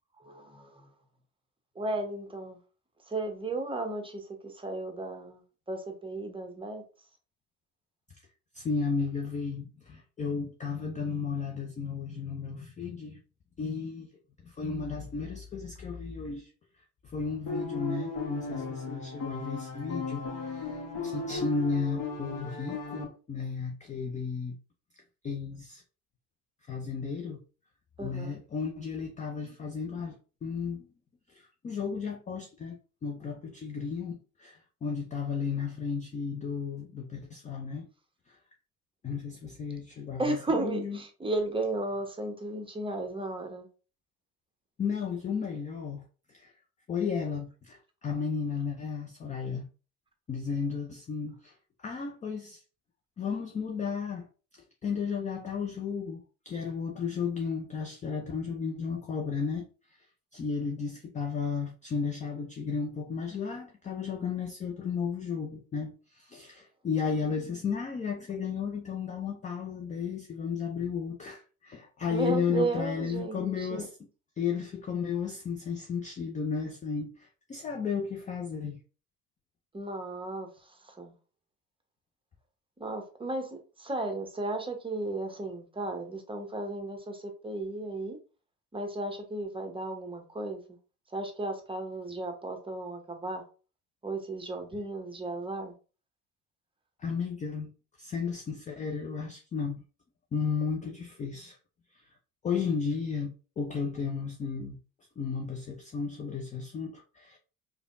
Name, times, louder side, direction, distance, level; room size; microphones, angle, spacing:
voice 1, 0.2-0.9 1.7-2.6 3.0-5.4 5.7-6.8 28.0-28.4 40.2-43.7 72.1-73.9 79.7-81.1 82.8-88.2 88.7-90.8 91.1-93.4 94.0-95.7, right 2 dB, 10° right, 0.8 m, -34 dB
voice 2, 8.5-13.2 13.6-14.1 14.4-16.5 17.1-20.7 21.0-24.6 25.2-25.8 26.7-27.4 28.0-30.9 31.3-32.8 33.0-37.9 39.0-41.0 44.8-46.0 46.3-46.5 46.9-49.7 50.3-51.5 51.8-52.6 53.2-54.3 54.8-59.7 60.3-73.9 74.4-78.8 97.0-97.7 98.0-99.8 100.3-101.6 101.9-102.0 102.4-104.8 105.2-107.4, left 5 dB, 15° left, 0.4 m, -34 dB
sound 1, 17.5-23.0, left 4 dB, 40° left, 1.1 m, -36 dB
4.9 x 2.3 x 2.5 m
figure-of-eight pair, 60°, 48 cm